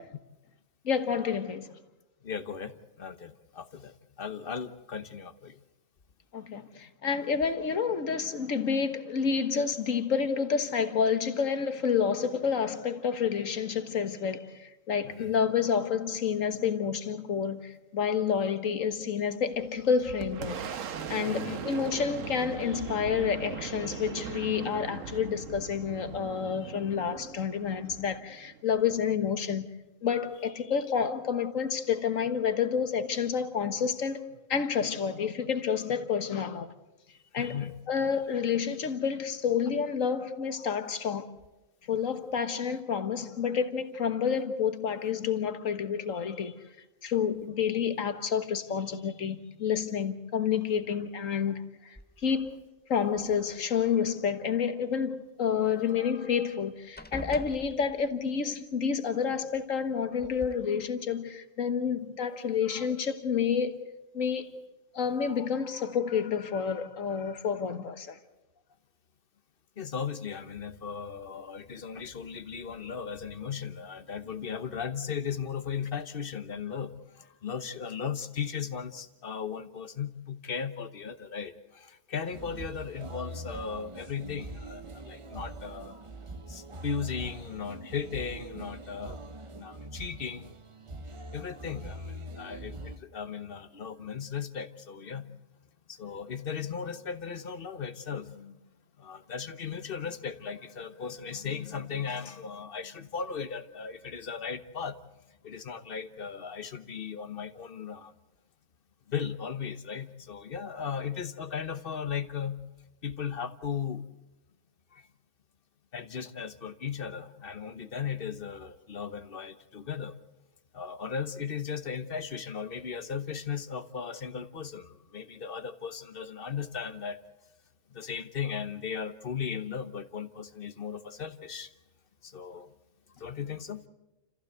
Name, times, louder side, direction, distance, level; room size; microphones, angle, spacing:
voice 1, 0.9-1.7 6.3-20.6 21.1-29.7 30.0-34.2 34.5-36.7 37.3-37.6 37.9-41.3 41.9-46.5 47.0-52.0 52.2-52.6 52.9-63.8 64.1-64.5 64.9-68.2, left 7 dB, 85° left, 1.7 m, -29 dB
voice 2, 2.2-5.6 15.0-15.3 21.2-21.6 37.3-37.7 69.8-76.9 77.4-86.0 86.5-89.2 89.6-90.5 91.3-95.4 95.9-98.6 99.0-105.0 105.4-108.1 109.1-112.6 113.0-114.0 114.9-115.0 115.9-120.1 120.7-127.2 127.9-131.7 132.2-132.7 133.1-133.8, left 7 dB, 50° left, 1.2 m, -37 dB
Boom, 19.5-28.9, right 7 dB, 80° right, 1.3 m, -40 dB
sound 1, 52.0-52.5 53.4-54.2 56.0-56.1 56.4-56.6 57.0-58.4 59.5-59.6 60.2-60.5, left 1 dB, 10° left, 0.5 m, -44 dB
sound 2, 82.3-93.0, right 1 dB, 30° right, 0.7 m, -43 dB
29.0 x 15.0 x 8.0 m
omnidirectional pair, 1.3 m